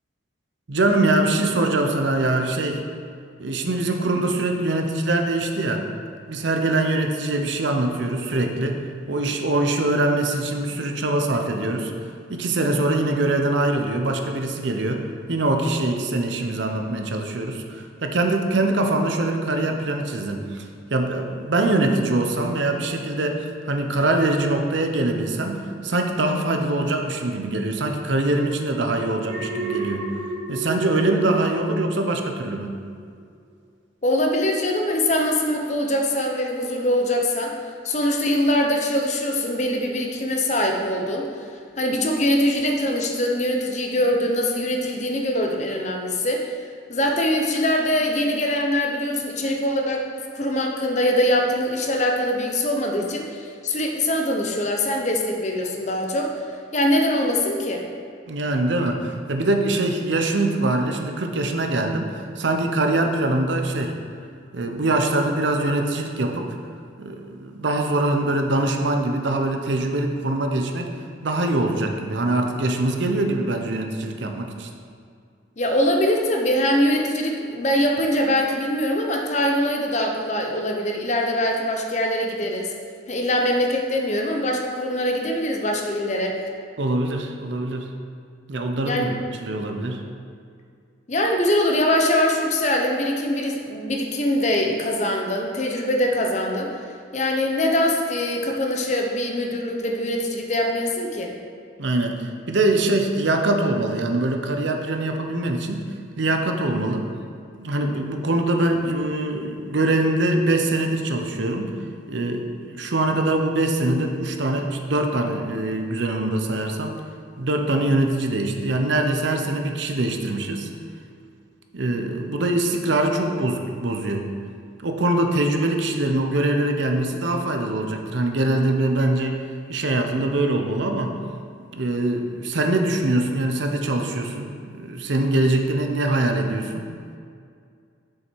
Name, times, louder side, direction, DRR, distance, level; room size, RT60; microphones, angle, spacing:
voice 1, 0.7-2.8 3.4-5.9 6.3-8.8 9.1-11.9 12.3-15.0 15.3-20.6 20.9-30.1 30.5-32.7 58.3-63.9 64.5-66.5 67.0-70.9 71.2-74.7 86.8-87.9 88.5-89.1 89.4-90.0 101.8-105.9 106.2-107.1 107.5-111.7 112.1-117.0 117.4-120.7 121.7-124.3 124.8-129.4 129.7-131.1 131.6-136.9, right 2 dB, 70° right, 4 dB, 0.7 m, -23 dB
Alarm, 29.2-32.5 32.9-33.2, right 3 dB, 85° right, 1.6 m, -30 dB
voice 2, 34.0-37.5 37.8-41.3 41.8-46.5 46.9-50.0 50.3-56.3 56.7-57.8 75.6-82.7 83.1-86.4 88.8-89.1 91.1-96.7 97.1-101.3, left 1 dB, 35° left, 2 dB, 0.7 m, -23 dB
6.6 x 5.6 x 4.5 m, 2.3 s
head